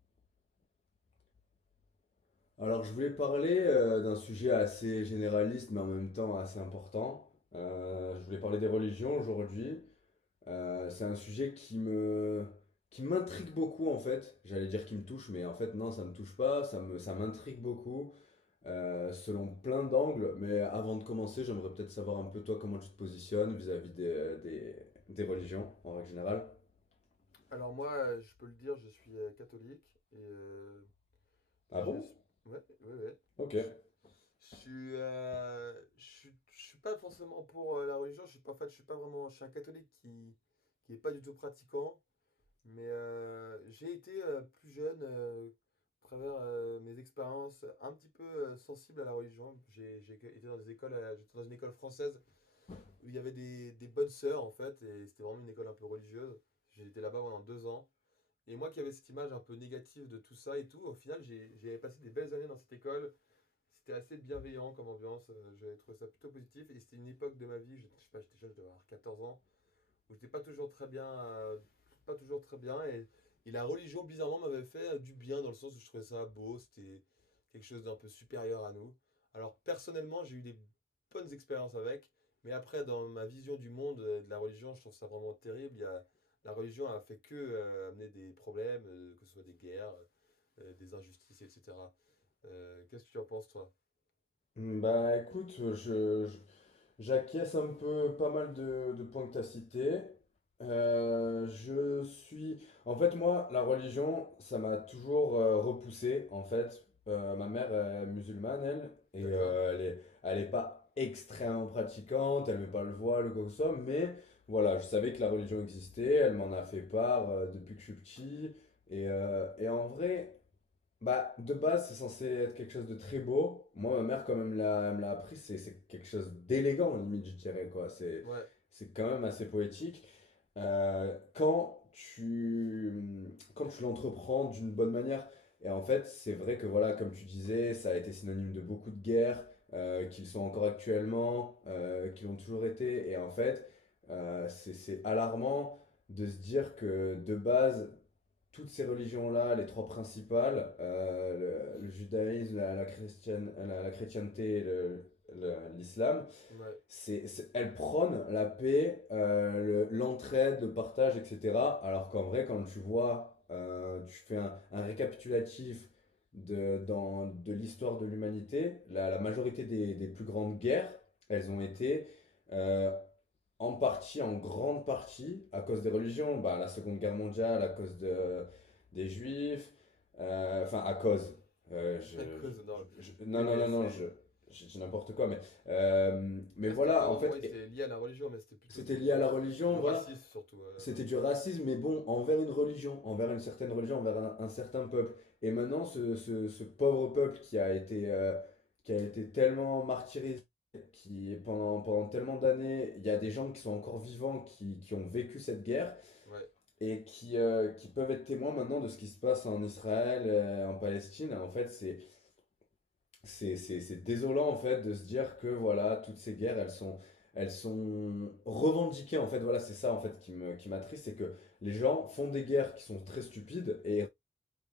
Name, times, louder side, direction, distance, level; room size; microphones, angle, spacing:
voice 1, 2.6-9.9 10.5-12.6 12.9-18.3 18.6-26.6 31.7-32.1 33.4-33.8 34.5-34.6 52.7-52.8 94.6-96.7 97.0-100.2 100.6-120.4 121.0-128.3 128.9-130.3 130.6-143.8 144.1-148.0 148.5-156.6 156.9-165.9 166.3-171.0 171.3-172.2 172.5-173.1 173.6-179.8 180.1-181.4 181.7-182.5 183.0-184.1 184.5-187.5 188.7-190.0 190.8-198.6 198.8-200.4 200.7-206.3 206.8-212.2 213.2-224.1, left 3 dB, 35° left, 0.3 m, -34 dB
voice 2, 27.5-29.8 30.1-30.9 31.9-32.0 32.4-33.2 34.4-40.3 40.9-42.0 42.6-45.5 46.0-52.2 52.5-52.7 53.0-56.4 56.7-57.8 58.5-63.1 63.9-69.4 70.1-71.7 72.1-73.1 73.5-77.0 77.5-78.9 79.3-80.7 81.1-82.1 82.4-86.1 86.4-90.0 90.6-91.9 92.4-93.7 109.2-109.6 128.2-128.5 156.5-156.8 182.2-183.0 183.3-184.0 186.6-189.2 189.7-191.0 206.3-206.5, left 1 dB, 55° left, 0.9 m, -43 dB
4.7 x 2.1 x 3.3 m
head